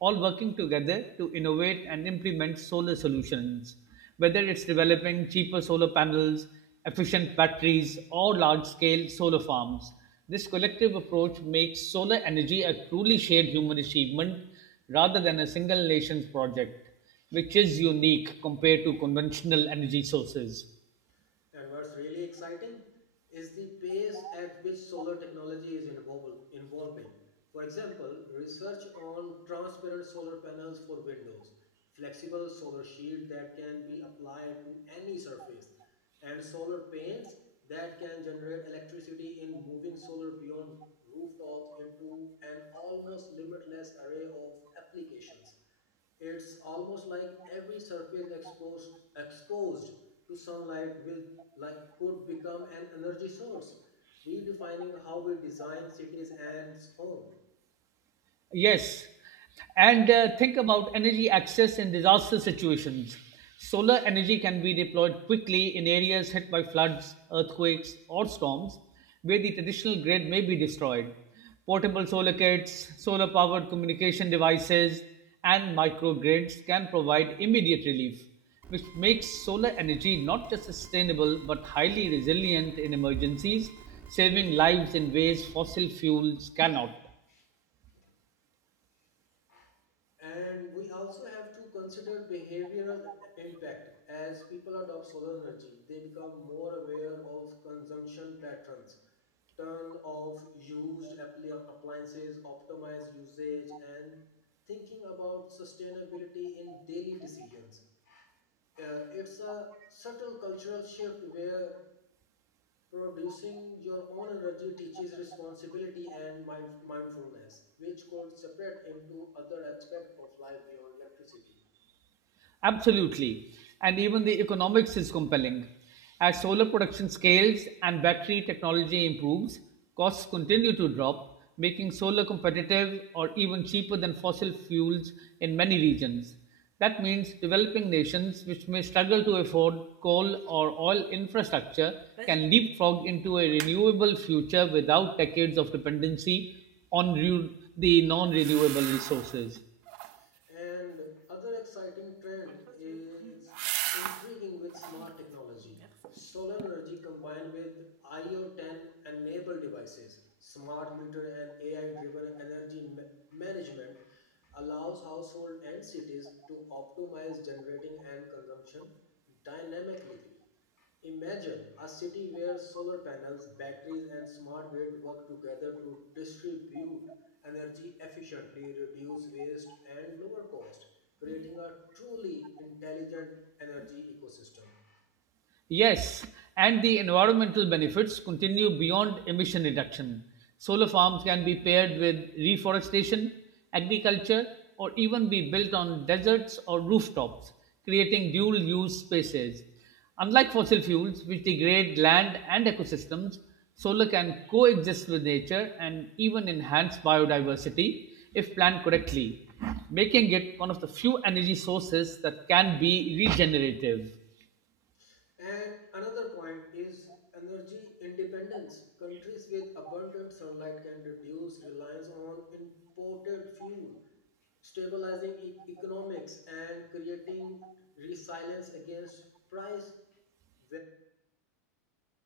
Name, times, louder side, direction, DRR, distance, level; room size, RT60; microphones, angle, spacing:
voice 1, 0.0-3.6 4.2-6.4 6.9-9.9 10.3-14.4 14.9-16.7 17.3-20.6 58.5-59.1 59.6-68.8 69.2-71.1 71.4-75.0 75.4-78.1 78.7-83.7 84.1-86.9 122.6-125.6 126.2-129.6 130.0-131.2 131.6-135.1 135.4-136.3 136.8-141.9 142.3-146.4 146.9-147.5 147.8-149.6 185.7-186.3 186.6-190.2 190.6-193.3 193.7-194.5 194.8-197.3 197.9-199.6 200.2-203.3 203.8-207.9 208.3-209.3 209.6-214.1, right 11 dB, 35° right, 7 dB, 1.2 m, -27 dB
voice 2, 21.5-22.9 23.3-27.2 27.5-31.5 32.0-35.7 36.2-37.3 37.7-45.4 46.2-49.9 50.3-51.3 51.6-53.7 54.2-57.3 87.3-87.4 89.5-89.7 90.2-98.9 99.6-104.2 104.7-107.8 108.1-108.3 108.8-111.9 112.9-121.6 150.2-153.5 153.9-155.8 156.1-164.2 164.5-168.9 169.4-170.4 171.0-177.1 177.4-180.8 181.2-185.0 215.0-224.0 224.6-227.7 228.0-229.9 230.7-230.8, left 4 dB, 80° left, 4 dB, 3.8 m, -41 dB
sound 1, 78.6-85.8, right 6 dB, 20° right, 2.0 m, -49 dB
sound 2, 142.2-142.5 142.8-142.9 143.3-143.8 148.3-149.5 149.9-150.4 152.3-154.3 154.7-155.1 155.6-156.3 156.6-156.7, right 17 dB, 55° right, 0.7 m, -37 dB
22.0 x 8.0 x 6.1 m, 0.87 s
hypercardioid pair, 110°, 9 cm